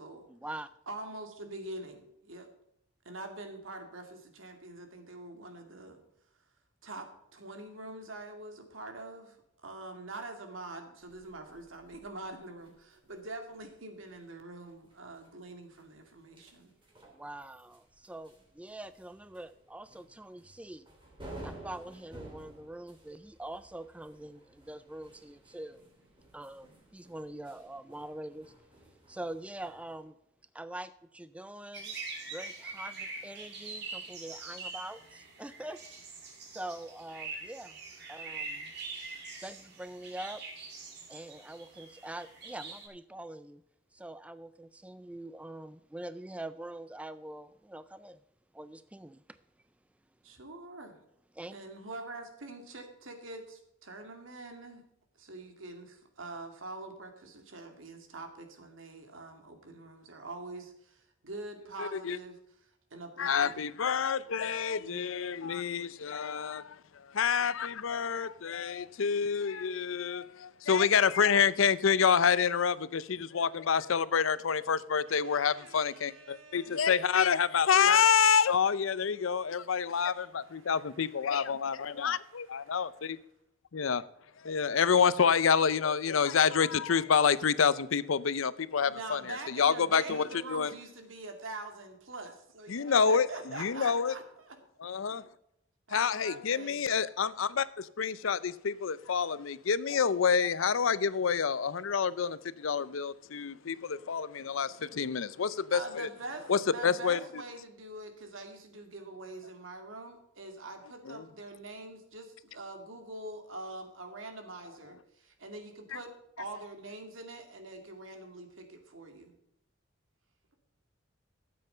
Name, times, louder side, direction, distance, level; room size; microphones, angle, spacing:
voice 1, 0.3-0.7 17.1-20.9 21.4-25.9 26.3-28.5 29.1-30.1 30.5-32.0 32.3-35.8 36.5-37.8 38.1-38.7 39.4-40.4 41.1-43.6 43.9-48.2 48.5-49.4 51.3-51.6, right 1 dB, 5° right, 0.3 m, -44 dB
voice 2, 0.9-2.5 3.0-6.0 6.8-9.4 9.6-16.7 50.2-51.0 51.5-54.8 55.2-63.6 64.8-65.1 75.1-77.1 80.3-82.8 88.8-94.6 95.9-96.8 104.8-105.1 105.7-119.3, right 2 dB, 80° right, 2.2 m, -45 dB
sound 1, 11.0-30.0, right 1 dB, 25° right, 3.0 m, -54 dB
sound 2, 31.7-42.9, right 3 dB, 55° right, 2.6 m, -44 dB
voice 3, 61.8-62.2 63.2-83.2 83.7-84.0 84.4-90.7 92.7-94.1 94.8-95.2 95.9-106.1 106.5-107.2 111.1-111.2, left 6 dB, 80° left, 0.6 m, -28 dB
13.0 x 7.7 x 5.5 m
head